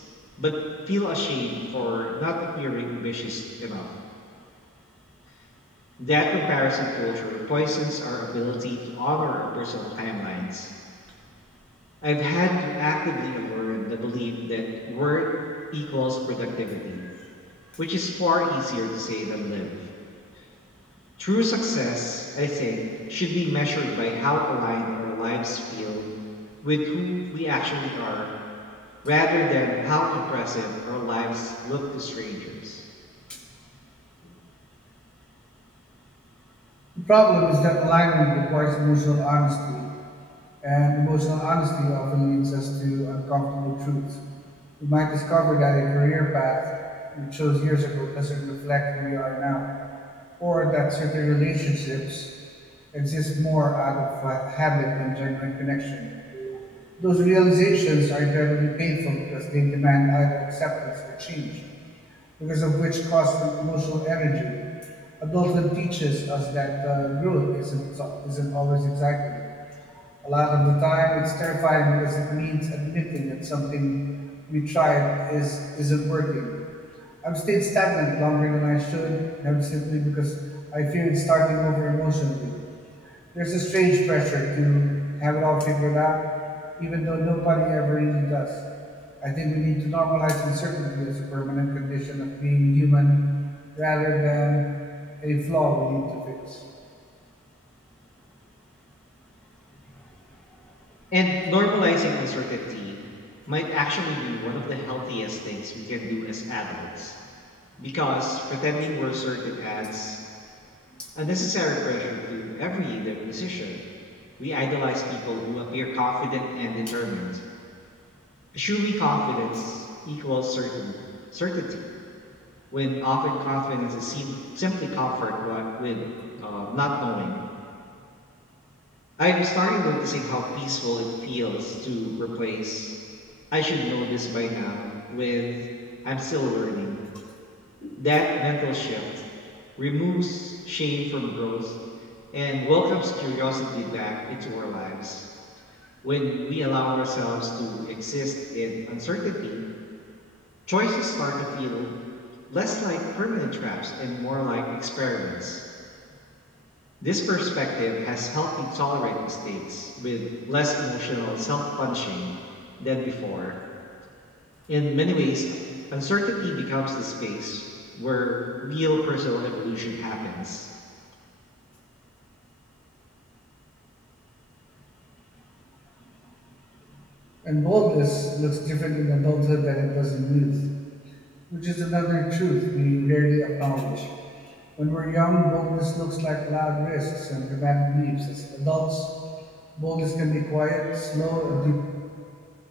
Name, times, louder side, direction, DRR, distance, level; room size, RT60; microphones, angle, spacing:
voice 1, 0.9-3.9 6.0-10.7 12.0-15.3 15.7-17.0 17.8-19.8 21.2-22.8 23.1-26.1 26.6-28.3 29.0-32.8 34.2-34.3 101.1-103.0 103.5-107.1 107.8-110.2 111.1-113.8 114.4-117.4 118.5-120.9 121.3-121.8 122.7-126.1 126.4-127.4 129.2-132.9 133.5-135.6 136.0-137.0 138.0-139.1 139.8-141.7 142.3-145.2 146.0-149.6 150.7-152.0 152.5-155.6 157.0-162.3 162.8-163.6 164.7-165.5 165.9-167.6 168.0-170.7, left 1 dB, 30° left, -2 dB, 1.3 m, -27 dB
voice 2, 37.0-39.9 40.6-44.0 44.8-46.6 47.1-49.7 50.4-52.3 52.9-61.5 62.4-64.6 65.2-69.4 70.2-74.0 74.5-76.5 77.2-80.3 80.7-82.5 83.3-86.2 86.8-88.5 89.2-93.3 93.8-94.7 95.2-96.6 137.8-137.9 177.4-180.6 181.5-184.1 184.8-189.1 189.8-191.7, equal, 5° left, -3 dB, 1.1 m, -23 dB
16.0 x 15.5 x 2.6 m, 2.4 s
head